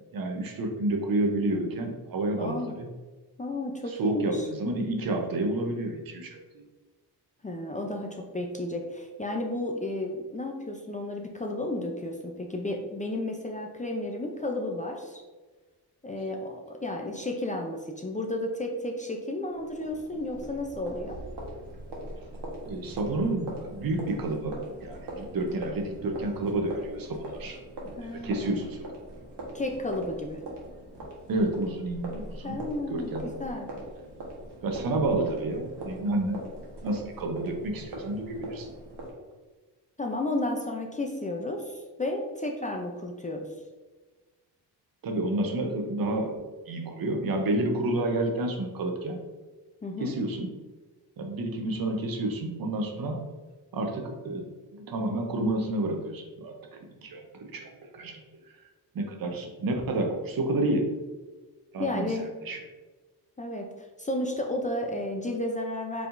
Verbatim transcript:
Yani üç dört günde kuruyabiliyorken havaya bağlı A! tabii. A, çok Soğuk yaptığı iyiymiş. zaman iki haftayı bulabiliyor, iki üç haftayı. He, o daha çok bekleyecek. Yani bu, eee, ne yapıyorsun? Onları bir kalıba mı döküyorsun peki? Be benim mesela kremlerimin kalıbı var. Eee, o yani şekil alması için. Burada da tek tek şekil mi aldırıyorsun yoksa nasıl oluyor? E, sabunu büyük bir kalıba, yani dikdörtgen, genelde dikdörtgen kalıba dökülüyor sabunlar. E, He, kesiyorsun sonra. kek kalıbı gibi. Evet, uzun ince He, olsun dikdörtgen. güzel. Ya sana bağlı tabii ya. Yani nasıl bir kalıba dökmek istiyorsan dökebilirsin. Tamam, ondan sonra kesiyoruz ve tekrar mı kurutuyoruz? Tabii ondan sonra daha iyi kuruyor. Yani belli bir kuruluğa geldikten sonra kalıpken Hı hı. kesiyorsun. Yani bir iki gün sonra kesiyorsun. Ondan sonra artık e, tamamen kurumasına bırakıyorsun. Artık iki hafta, üç hafta, kaç hafta. Ne kadar ne kadar kurursa o kadar iyi. Daha da Yani sertleşiyor. evet, sonuçta o da, eee, cilde zarar ver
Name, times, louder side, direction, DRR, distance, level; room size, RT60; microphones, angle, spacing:
voice 1, 0.1-2.9 3.9-6.4 22.6-27.6 28.0-28.8 31.3-32.6 32.9-33.3 34.6-36.4 36.8-38.7 45.0-49.2 50.0-50.5 51.2-53.2 53.7-54.5 54.7-56.5 56.8-58.2 58.9-60.8 61.7-62.2 62.4-62.6, right 2 dB, 55° right, 3 dB, 0.8 m, -30 dB
voice 2, 2.4-2.8 3.4-4.5 7.4-15.2 16.0-21.2 28.0-28.6 29.5-30.4 32.4-33.7 40.0-43.5 49.8-50.1 61.8-62.3 63.4-63.7 64.0-66.1, left 1 dB, 20° left, 2 dB, 0.4 m, -32 dB
sound 1, 19.5-39.1, right 1 dB, 75° right, 1.2 m, -41 dB
4.7 x 3.6 x 2.5 m, 1.3 s
cardioid pair, 90°, 41 cm